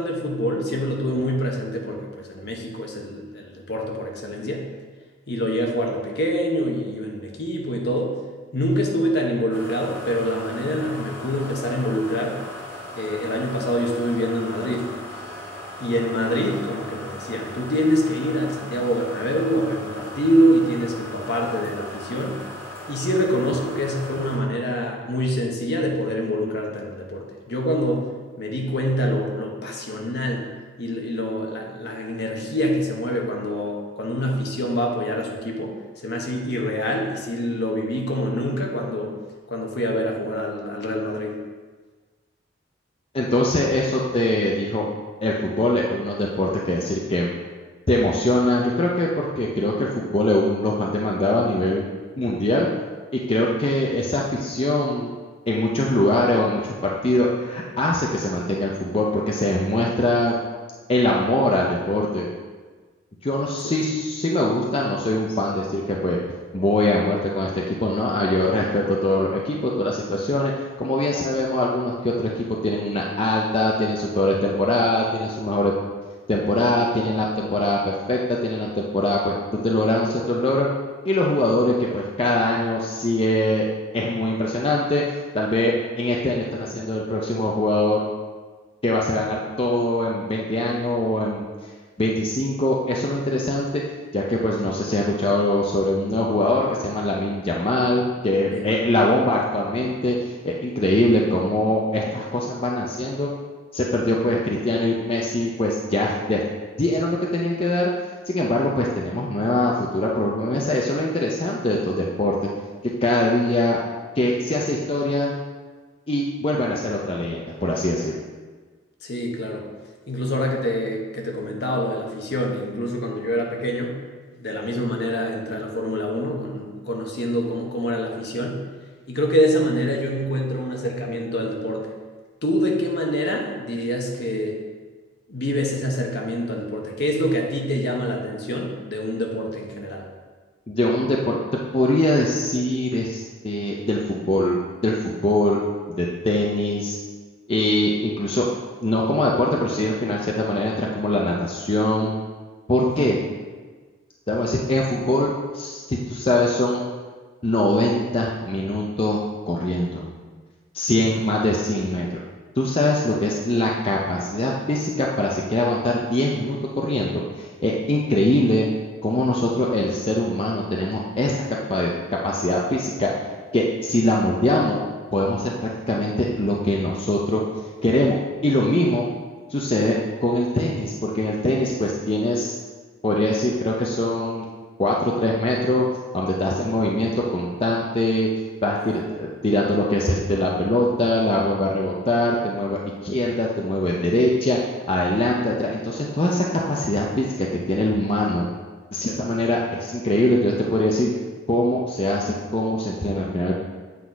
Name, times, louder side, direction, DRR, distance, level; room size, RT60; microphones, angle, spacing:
voice 1, 0.0-4.6 5.3-8.1 8.5-12.4 13.0-14.9 15.8-22.4 22.9-28.0 28.4-30.5 30.8-35.7 36.0-39.2 39.5-41.4 98.5-98.7 119.0-119.7 120.1-124.0 124.3-128.6 129.1-131.9 132.4-134.6 135.3-140.0 152.9-153.1 161.0-161.3 188.8-189.0, equal, 60° left, 1 dB, 1.1 m, -25 dB
sound 1, 9.5-24.4, left 1 dB, 15° left, 1.5 m, -37 dB
voice 2, 43.1-44.8 45.2-47.3 47.9-51.8 52.2-52.7 53.1-55.1 55.5-60.4 60.9-62.3 63.2-66.2 66.5-70.5 70.8-75.7 76.3-80.7 81.0-83.6 83.9-85.0 85.3-88.0 88.8-91.4 92.0-93.8 94.1-103.3 103.7-106.4 106.8-107.9 108.3-112.4 113.0-113.8 114.2-115.3 116.1-118.1 140.7-141.4 141.7-144.6 144.8-145.6 146.0-147.0 147.5-148.5 148.8-152.1 152.7-153.2 154.3-156.8 157.4-159.2 159.5-160.1 160.7-162.1 162.6-168.7 169.0-171.9 172.2-173.1 173.5-174.8 175.1-177.4 177.8-178.2 178.4-179.1 179.5-182.6 183.0-184.5 184.8-185.9 186.1-188.3 188.6-194.6 194.9-198.5 198.9-201.1 201.5-203.6, left 1 dB, 30° left, -2 dB, 0.6 m, -22 dB
8.4 x 4.0 x 4.6 m, 1.4 s
head